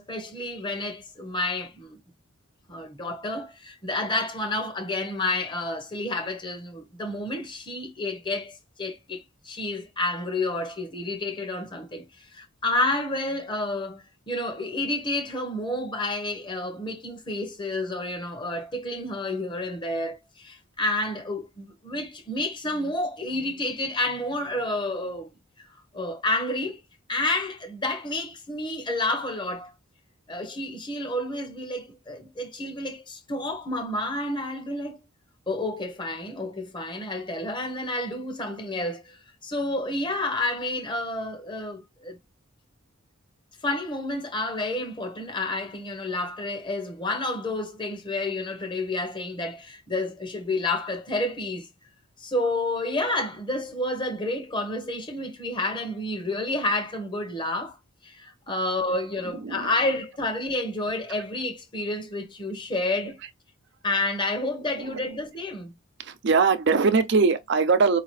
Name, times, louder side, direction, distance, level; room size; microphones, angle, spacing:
voice 1, 0.0-2.0 2.7-25.3 25.6-25.7 25.9-26.8 27.1-29.7 30.3-35.0 35.5-42.2 43.6-51.7 52.2-57.8 58.0-63.2 63.8-65.7, left 2 dB, 20° left, 1.0 m, -30 dB
voice 2, 66.2-68.0, right 4 dB, 50° right, 0.5 m, -20 dB
4.8 x 2.8 x 3.1 m
head